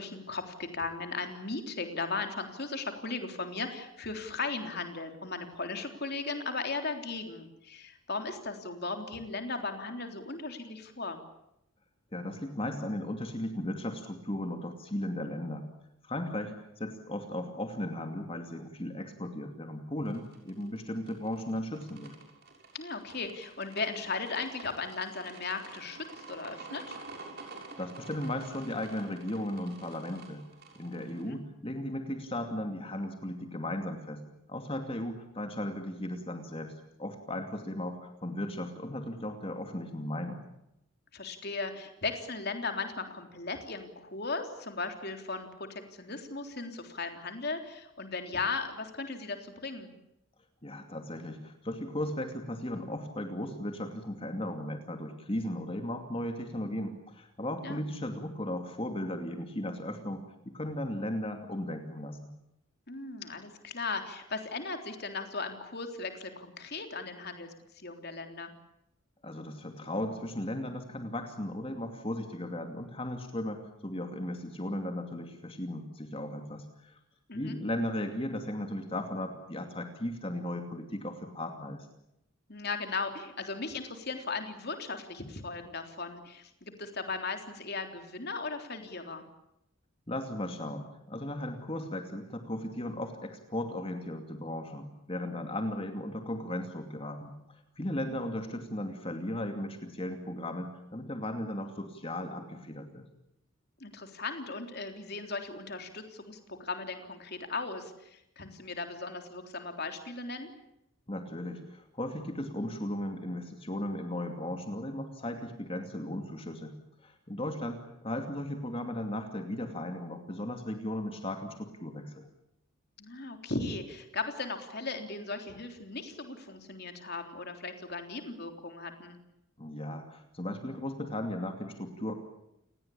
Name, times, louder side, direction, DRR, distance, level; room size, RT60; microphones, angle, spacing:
voice 1, 0.0-11.2 16.3-16.5 22.7-27.0 31.1-31.4 41.1-49.9 57.6-57.8 62.9-68.5 77.3-77.6 82.5-89.2 98.0-98.1 103.8-110.5 123.0-129.2, left 3 dB, 50° left, 6 dB, 3.5 m, -37 dB
voice 2, 12.1-15.7 16.0-22.2 27.8-30.4 30.7-34.2 34.5-36.7 37.0-40.5 50.6-62.3 69.2-77.0 77.3-81.9 90.1-103.1 111.1-116.7 117.0-122.3 129.6-132.1, left 1 dB, 25° left, 5 dB, 2.6 m, -36 dB
sound 1, 20.1-31.2, right 3 dB, 50° right, 6.7 m, -49 dB
29.5 x 20.0 x 8.6 m, 0.83 s
head